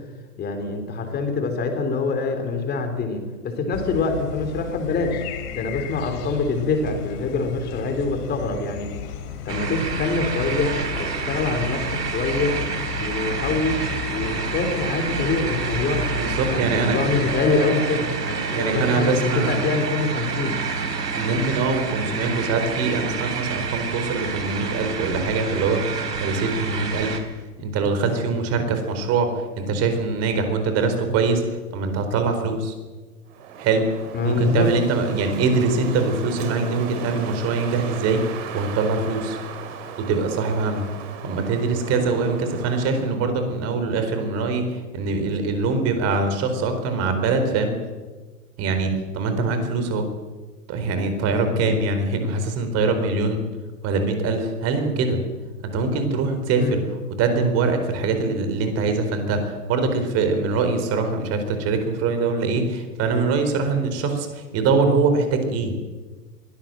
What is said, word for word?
يعني انت حرفيا بتبقى ساعتها اللي هو ايه، انا مش بايع على الدنيا، بس في نفس الوقت انت مش رابحه ببلاش. ده انا بسمع ارقام بتدفع في الهجره غير الشرعيه دي وبستغرب يعني. طب ما تستنى شويه، تشتغل على نفسك شويه، وحاول وتسافر عادي طبيعي. بالظبط يعني انا يعني انا بس كده يعني ممكن اه خمسمية وساعات في انا سمعت مثلا ارقام توصل ل ثمانمية ألف ولا حاجه، اللي هو رصيد ثمانمية ألف. انت لو دخلت فيهم مشاركه في مشروع انت شايف انه ناجح وانت درسته كويس، طب ما انت هتطلع فلوس حلو. ممكن تعمل انت يعني ادرس انت بالفلوس اللي معاك دي ممكن تعمل مشروع ينجح ازاي وتطلع فلوس وتبقى صاحب عمل. اما تدرس كذا واعمل كذا. فانا شايف ان برضك من اول لاخر من رايي ان اللوم بيبقى على الشخص اكتر مع البلد، فاهم يعني. طب ما انت معاك فلوس اهو، يعني الطياره بكام؟ يعني حاسس ان الطياره بمليون ولا بمئة ألف؟ هل كده انت ممكن تروح تسافر وتقدم بورقك في الحاجات اللي انت عايزها؟ فانت برضك من رايي الصراحه، مش عارف تشاركني في الراي ده ولا ايه، فانا من رايي الصراحه ان الشخص يدور هو محتاج ايه.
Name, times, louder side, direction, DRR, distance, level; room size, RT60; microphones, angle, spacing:
voice 1, 0.4-5.2 5.5-8.9 9.4-12.6 13.0-13.8 14.1-16.1 16.5-20.6 34.1-34.7 56.6-56.8, left 3 dB, 20° left, 6 dB, 4.0 m, -25 dB
sound 1, 3.7-17.6, left 8 dB, 35° left, 3.8 m, -34 dB
sound 2, 9.5-27.2, right 5 dB, 80° right, 3.9 m, -28 dB
voice 2, 16.1-17.0 18.5-19.6 21.1-25.8 26.2-27.2 27.6-31.4 31.7-32.7 33.6-33.9 34.2-38.2 38.5-39.4 40.0-40.8 41.2-47.7 48.6-50.1 50.7-53.4 53.8-55.2 55.6-56.8 57.2-65.8, right 4 dB, 30° right, 7 dB, 4.4 m, -23 dB
Wind, 33.3-43.2, right 6 dB, 50° right, 4.0 m, -36 dB
22.0 x 17.5 x 7.8 m, 1.3 s
hypercardioid pair, 125°, 48 cm